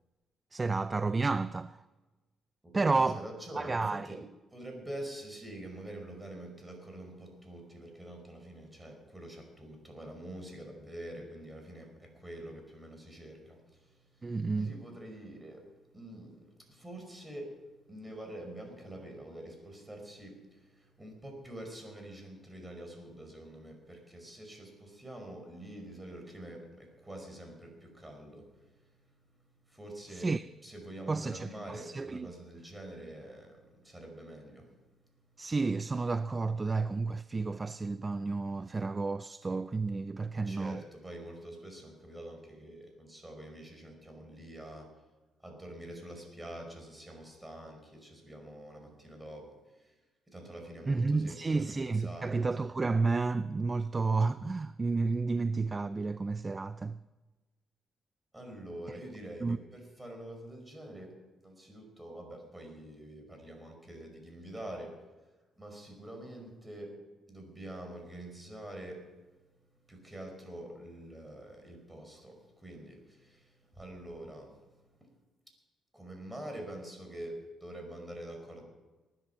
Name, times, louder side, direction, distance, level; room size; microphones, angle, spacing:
voice 1, 0.5-1.8 2.7-3.2 3.5-4.2 14.2-14.7 30.1-30.4 31.1-32.3 35.4-40.8 50.9-57.0 58.9-59.0 59.4-59.6, right 3 dB, 25° right, 0.4 m, -31 dB
voice 2, 2.8-4.2 4.5-17.6 17.9-30.3 30.6-35.2 40.4-44.9 45.4-49.9 50.3-52.4 58.3-61.1 61.4-64.9 65.6-66.9 67.3-69.1 69.9-74.9 75.9-78.6, right 1 dB, 10° right, 5.2 m, -46 dB
19.5 x 11.0 x 5.6 m
cardioid pair, 90°, 0 cm